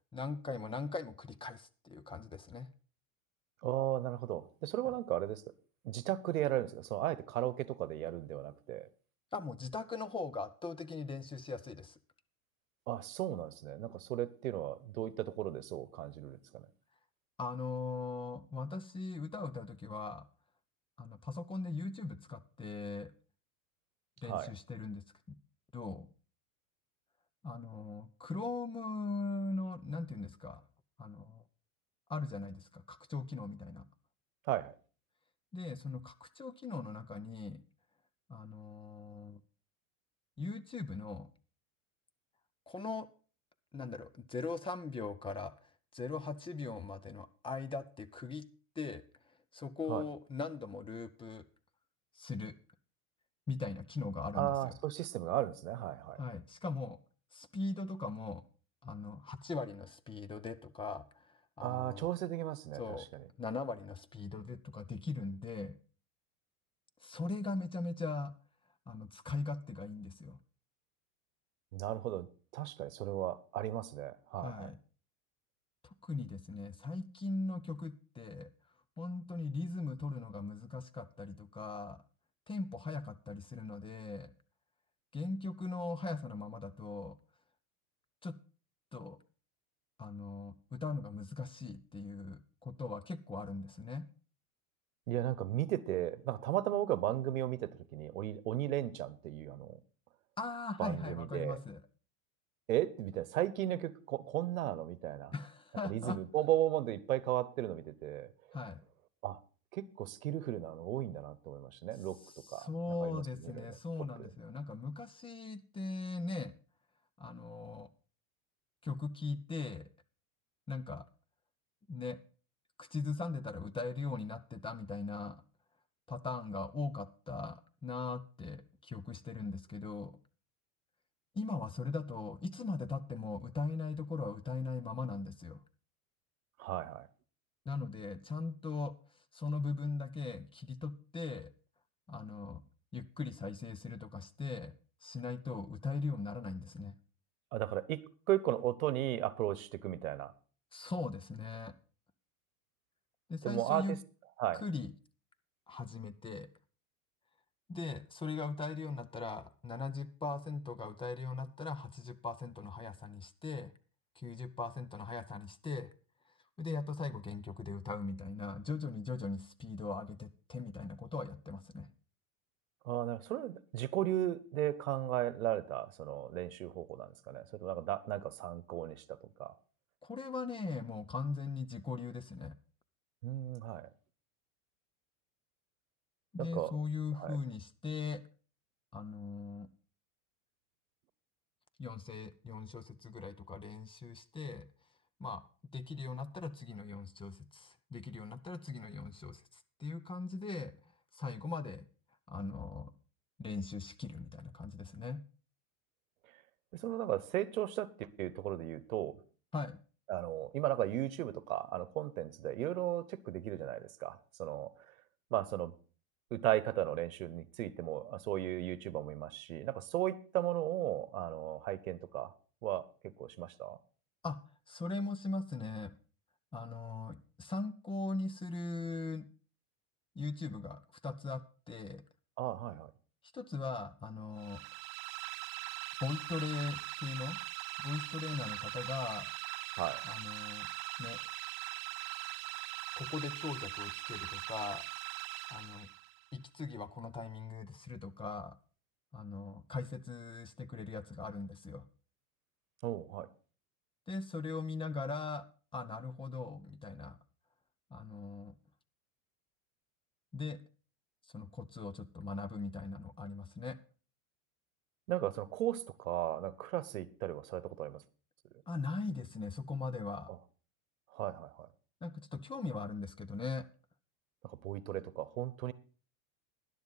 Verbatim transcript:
何回も何回も繰り返すっていう感じですね。ああ、なるほど。で、それはなんかあれですか、自宅でやられるんですか？その、あえてカラオケとかでやるんではなくて。あ、もう自宅の方が圧倒的に練習しやすいです。あ、そうなんですね。なんかそれっていうのはどういったところでそう感じるんですかね？あの、私、歌を歌う時は、あの、パソコンで YouTube 使って練はい。習してるんですけど、あの、Chrome のなんて言うんですか、あの、あるじゃないですか、拡張機能みたいな。はいはい。で、その拡張機能の中に、あの、YouTube のこの、なんだろう、ゼロさんびょうからゼロはちびょうまでの間って区切って、そはい。こを何度もループするみたいな機能があるんですああ、よ。そういうシステムがあるんですね。はいはい。はい。しかも、スピードとかも、あの、はち割のスピードでとか、あああ、調の、整できますね、確かに。そう、なな割のスピードでとかできるんで、それがめちゃめちゃ、あの、使い勝手がいいんですよ。なるほど。確かにそれはありますね。はいはい。はい。特にですね、最近の曲って、本当にリズム取るのが難しかったりとか、テンポ速かったりするので、原曲の速さのままだと、ちょっと、あの、歌うのが難しいっていうことは結構あるんですね。いや、なんか見てて、なんかたまたま僕は番組を見てた時に、おに鬼レンチャンっていうあの、ああ、はい番はい、わ組で、かります。えってみたいな、最近の曲、ここんななのみたいな。なんかリズム、ボンボンボンボンっていっぱい変わってるの見てて、はい。あ、結構スキルフルなの多いんだなって思いましたね。ロックとか、なんかありますけどね、そうですね、色々、そうポップ。なんですよ。なんか昔ってね、あの、曲聴いて、なんか、ね、口ずさんでたら歌えるようになってたみたいなパターンが多かったなって記憶してるんですけど、今はそれだといつまで経っても歌えないところは歌えないままなんですよ。はいはい。なので、ちゃんとその部分だけ切り取って、あの、ゆっくり再生するとかして、しないと歌えるようにならないんですね。あ、だから一個一個の音にアプローチしていくみたいな。そうですね。で、で最初ゆっもアーティスはい。くり始めて、で、それが歌えるようになったら、ななじゅっパーセントが歌えるようになったらはちじゅっパーセントの速さにして、きゅうじゅっパーセントの速さにして、で、やっと最後原曲で歌うみたいな、徐々に徐々にスピードを上げてってみたいなことはやってますね。ああ、なるそれは自己流で考えられた、その練習方法なんですかね？それともなんか、だなんか参考にしたとか。これはね、もう完全に自己流ですね。うーん、はい。なんかで、そういうはい。風にして、あの、よんせいよん小節ぐらいとか練習して、まあ、できるようになったら次のよん小節、できるようになったら次のよん小節っていう感じで、最後まで、あの、練習しきるみたいな感じですね。で、そのなんか成長したっていうところで言うと、はい。あの、今なんか YouTube とか、あの、コンテンツで色々チェックできるじゃないですか。その、まあ、その、歌い方の練習についても、あ、そういうユーチューバーもいますし、なんかそういったものを、あの、拝見とかは結構しました？あ、それもしますね。あの、参考にする YouTube がふたつあって、ああ、はいはい。ひとつは、あの、ボイトレ系のボイストレーナーの方が、はい。あの、ね、ここで強弱をつけるとか、あの、息継ぎはこのタイミングでするとか、あの、解説してくれるやつがあるんですよ。おお、はい。で、それを見ながら、あ、なるほど、みたいな。あの、で、そのコツをちょっと学ぶみたいなのありますね。なんかそのコースとか、なんかクラス行ったりはされたことあります？あ、ないですね、そこまであ、は。はいはいはい。なんかちょっと興味はあるんですけどね。なんかボイトレとか、ほんとに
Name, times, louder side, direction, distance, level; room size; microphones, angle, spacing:
voice 1, 0.1-2.7 9.3-12.0 17.4-20.2 21.0-23.1 24.2-25.0 25.3-25.4 25.7-26.1 27.4-30.6 31.0-31.4 32.1-33.8 35.5-37.6 38.3-39.4 40.4-41.3 42.7-43.1 43.7-48.5 48.8-49.0 49.5-51.4 52.2-52.5 53.5-54.7 56.2-57.0 57.3-58.4 58.8-62.1 62.7-63.1 63.4-65.7 67.0-68.3 68.9-70.4 74.4-74.8 75.8-78.5 79.0-82.0 82.5-84.3 85.1-87.1 88.2-88.4 88.9-89.2 90.0-94.1 100.4-101.8 105.3-106.2 108.5-108.8 112.2-116.5 117.2-117.9 118.8-119.9 120.7-121.1 121.9-122.2 122.8-125.4 126.1-130.1 131.4-135.6 137.7-138.9 139.3-141.5 142.1-142.6 142.9-144.7 145.0-146.9 150.7-151.7 153.3-154.0 154.6-154.9 155.7-156.5 157.7-163.7 164.2-165.9 166.6-171.9 180.0-182.5 186.3-188.2 188.9-189.7 191.8-194.6 195.2-195.4 195.7-200.7 201.1-201.9 202.3-202.9 203.4-205.2 209.5-209.8 224.2-224.4 224.7-225.9 226.5-229.3 230.2-231.4 231.7-232.0 233.3-234.6 236.0-237.4 237.8-239.3 240.0-240.7 241.0-241.2 242.9-244.9 245.5-245.9 246.3-248.6 249.1-251.8 254.1-255.5 255.7-257.2 257.9-258.6 260.3-260.6 261.3-263.8 268.7-270.3 272.0-273.7, left 4 dB, 15° left, 0.5 m, -40 dB
voice 2, 3.6-5.4 5.8-8.9 12.9-16.7 24.2-24.5 34.5-34.7 49.9-50.0 54.3-56.2 61.6-63.2 71.7-72.3 72.5-74.7 95.1-99.8 100.8-101.6 102.7-105.3 105.8-108.3 109.2-109.4 109.7-112.2 112.5-112.7 113.0-113.8 114.2-114.3 136.6-137.1 147.5-150.3 153.4-154.0 154.4-154.6 172.8-179.5 183.2-183.9 186.4-186.8 187.2-187.4 206.7-209.2 210.1-214.9 215.3-215.7 216.3-222.3 222.6-223.8 232.4-232.9 239.8-240.0 252.8-253.3 265.1-268.0 270.3-270.4 271.1-271.7 274.4-275.7, right 13 dB, 90° right, 0.9 m, -36 dB
sound 1, 234.4-246.2, right 20 dB, 50° right, 0.9 m, -41 dB
12.0 x 11.0 x 4.0 m
supercardioid pair, 115°, 41 cm